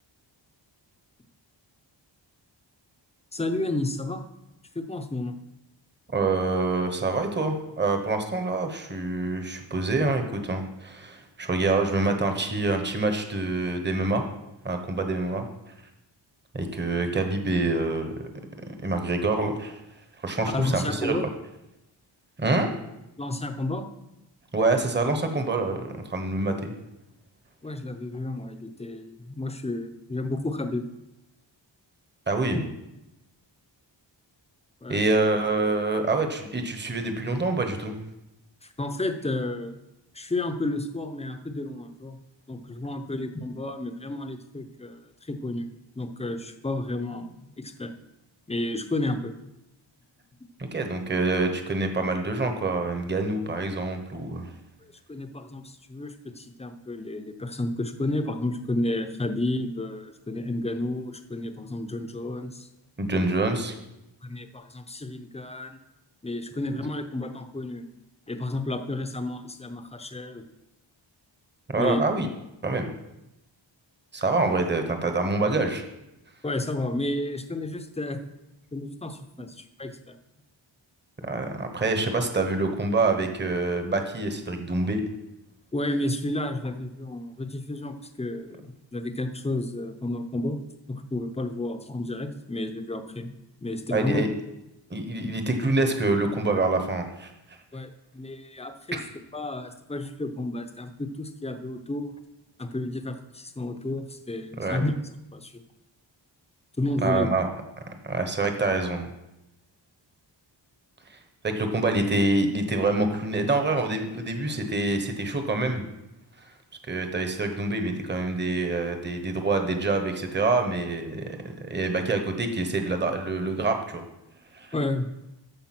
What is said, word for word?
Salut Anis, ça va? Tu fais quoi en ce moment? Euh, ça va et toi? Euh, pour l'instant là, je suis, je suis posé, hein, écoute, hein. Je regarde, je me mate un petit, un petit match de d'M M A, un combat d'M M A, avec euh, Khabib et, euh, et McGregor, là. Franchement, je Ah, trouve que c'est un peu l'ancien serré, quoi. combat? Hein? L'ancien combat? Ouais, c'est ça, l'ancien combat, là, je suis en train de me mater. Ouais, je l'avais vu, moi. Il était... Moi, je suis... j'aime beaucoup Khabib. Ah oui. Ouais, Et je- euh, ah ouais, tu, et tu le suivais depuis longtemps ou pas du tout? En fait, euh, je fais un peu le sport, mais un peu de loin, tu vois. Donc, je vois un peu les combats, mais vraiment les trucs euh, très connus. Donc, euh, je suis pas vraiment expert. Mais je connais un peu. Ok, donc euh, tu connais pas mal de gens, quoi. Ngannou, par exemple, ou... Je connais, par exemple, si tu veux, je peux te citer un peu les, les personnes que je connais. Par exemple, je connais Khabib, euh, je connais Ngannou, je connais, par exemple, John Jones. ou John Jones. Je connais par exemple Cyril Gane, mais je connais vraiment les combattants connus. Et par exemple, là, plus récemment, Islam Makhachev. Voilà, ah Mais oui, quand même. Ça va, en vrai, t'as t'as- t'as mon bagage. ouais, ça va. Mais je connais juste, euh, je connais juste en surface, je suis pas expert. Euh, après, je sais pas si t'as vu le combat avec euh, Baki et Cédric Doumbé. Ouais, mais celui-là, je l'avais vu en rediffusion parce que j'avais quelque chose euh, pendant le combat, donc je pouvais pas le voir en direct, mais je l'ai vu après. Mais c'était Ah, il, vraiment. est- il- il était clownesque le combat vers la fin. Ouais, mais après, c'était pas, c'était pas juste le combat, c'était un peu tout ce qu'il y avait autour, un peu le divertissement autour, c'était, c'est Ouais. intéressant, pas sûr. Tout le monde voulait. Non, non. Ouais, c'est vrai que t'as raison. C'est vrai que le combat, il était, il était vraiment clownesque. Non, en vrai, au, dé- au début, c'était, c'était chaud quand même. Parce que t'avais Cédric Doumbé, il mettait quand même des, euh, des, des droites, des jabs, et cetera. Mais il y avait Baki à côté qui essayait de la, dra- le, le grappe, tu vois. Ouais.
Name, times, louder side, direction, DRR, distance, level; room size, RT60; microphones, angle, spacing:
voice 1, 3.3-4.2 4.7-5.3 20.5-21.3 23.2-23.9 27.6-30.9 32.5-32.7 34.8-35.0 38.6-39.8 40.1-42.2 42.5-45.7 46.0-47.9 48.5-49.3 54.8-62.7 64.2-65.8 66.2-67.9 68.3-70.4 71.7-72.0 76.4-78.3 78.7-80.1 85.7-90.6 90.9-93.3 93.6-94.2 97.7-99.0 99.3-102.1 102.6-104.9 105.3-105.5 106.8-107.3 124.7-125.1, left 2 dB, 15° left, 7 dB, 0.7 m, -31 dB
voice 2, 6.1-14.3 14.6-15.5 16.5-18.2 18.8-19.7 20.2-21.2 22.4-22.7 24.5-26.7 32.3-32.6 34.9-38.0 50.6-54.5 63.0-63.8 71.7-72.3 72.6-72.9 74.1-75.8 81.2-85.0 93.9-94.3 94.9-97.6 98.9-99.0 104.6-104.8 107.0-107.5 108.0-109.1 111.4-115.8 116.9-124.0 124.5-124.7, right 2 dB, 25° right, 5 dB, 1.0 m, -26 dB
13.5 x 4.8 x 6.0 m, 0.92 s
wide cardioid pair, 175°, 46 cm